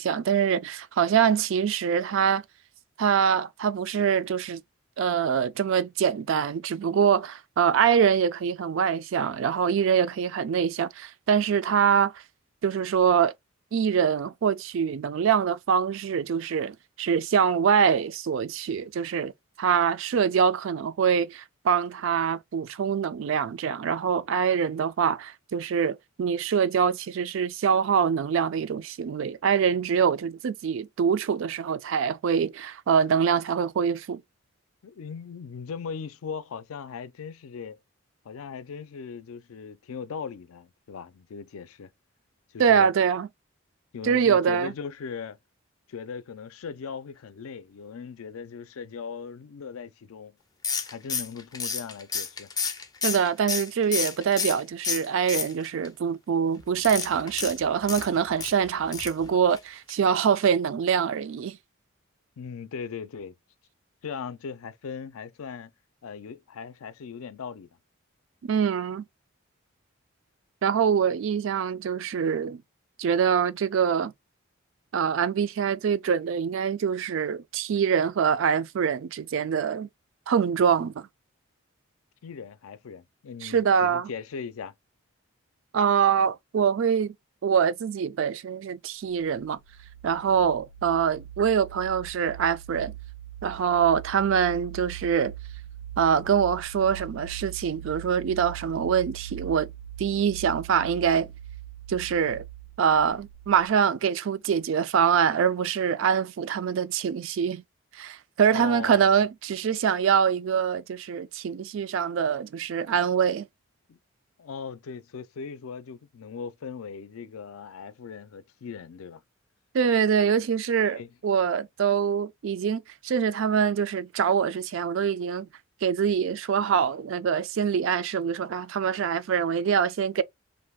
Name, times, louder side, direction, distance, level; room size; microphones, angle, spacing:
voice 1, 0.0-2.4 3.0-4.6 5.0-12.2 12.6-13.3 13.7-19.3 19.6-34.2 42.6-43.3 44.0-44.7 53.0-61.6 68.4-69.0 70.6-72.6 73.0-74.1 74.9-79.9 80.3-81.1 83.4-84.1 85.7-87.1 87.4-89.6 90.0-92.9 93.4-95.3 96.0-99.7 100.0-101.3 101.9-102.4 102.8-107.6 107.9-113.5 119.7-125.5 125.8-130.2, right 7 dB, 65° right, 0.3 m, -24 dB
voice 2, 34.8-37.8 38.2-41.9 42.5-42.9 43.9-45.4 45.9-50.4 50.9-52.5 62.4-63.3 64.0-65.7 66.0-67.7 82.2-84.7 108.5-109.2 112.9-113.0 113.9-114.0 114.4-119.2 120.9-121.1, left 6 dB, 80° left, 0.4 m, -39 dB
sound 1, 50.6-54.6 54.8-55.9 56.8-58.5 58.9-59.2 59.5-59.6 59.9-60.0, left 6 dB, 15° left, 0.4 m, -30 dB
sound 2, 89.6-103.7, right 11 dB, 80° right, 1.0 m, -41 dB
2.6 x 2.3 x 3.4 m
head